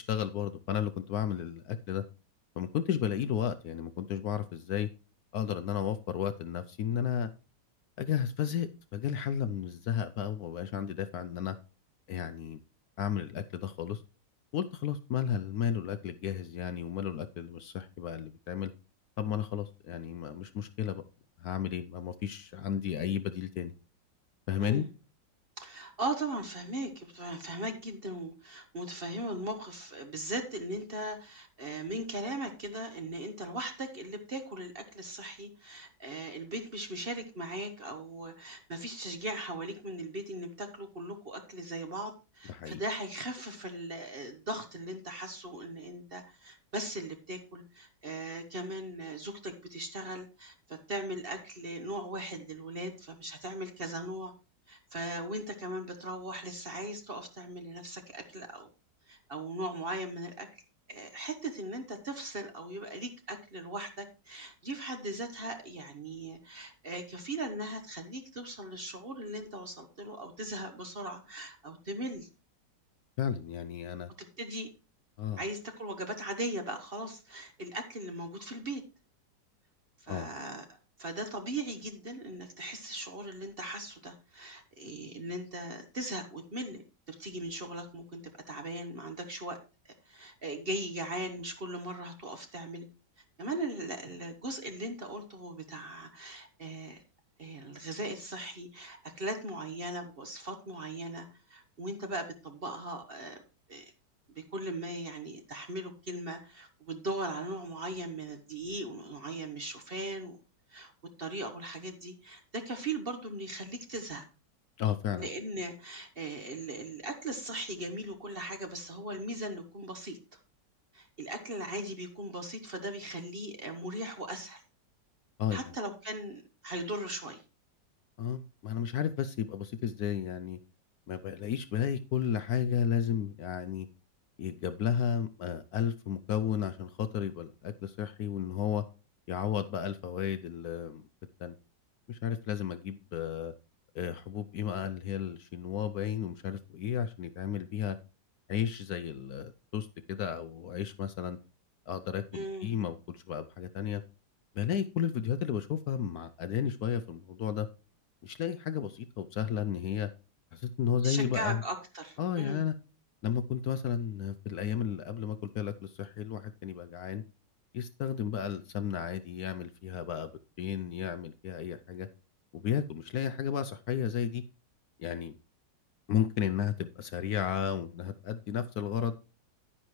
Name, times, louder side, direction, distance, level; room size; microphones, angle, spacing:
voice 1, 0.0-2.0 2.6-4.9 5.3-7.3 8.0-11.6 12.1-12.6 13.0-14.0 14.5-18.7 19.2-21.0 21.4-23.7 24.5-24.8 42.5-42.8 73.2-74.1 75.2-75.4 80.1-80.3 114.8-115.3 125.4-125.7 128.2-130.6 131.1-133.9 134.4-138.8 139.3-141.1 141.4-141.5 142.1-143.5 143.9-148.0 148.5-151.4 151.9-154.0 154.5-157.7 158.2-160.1 160.5-161.6 162.2-162.7 163.2-167.2 167.7-170.3 170.6-172.1 172.5-174.4 175.0-175.4 176.1-179.1, left 9 dB, 70° left, 1.0 m, -33 dB
voice 2, 25.6-54.3 54.7-58.7 59.1-60.6 60.9-72.3 74.4-74.7 75.4-78.8 80.0-88.2 88.5-89.6 89.8-92.9 93.4-97.0 97.4-103.4 103.7-103.9 104.3-110.4 110.7-110.9 111.2-114.2 115.2-120.4 120.9-124.6 125.5-127.4 152.3-152.7 161.0-162.6, right 1 dB, 40° right, 1.1 m, -39 dB
10.0 x 9.8 x 3.1 m
omnidirectional pair, 1.9 m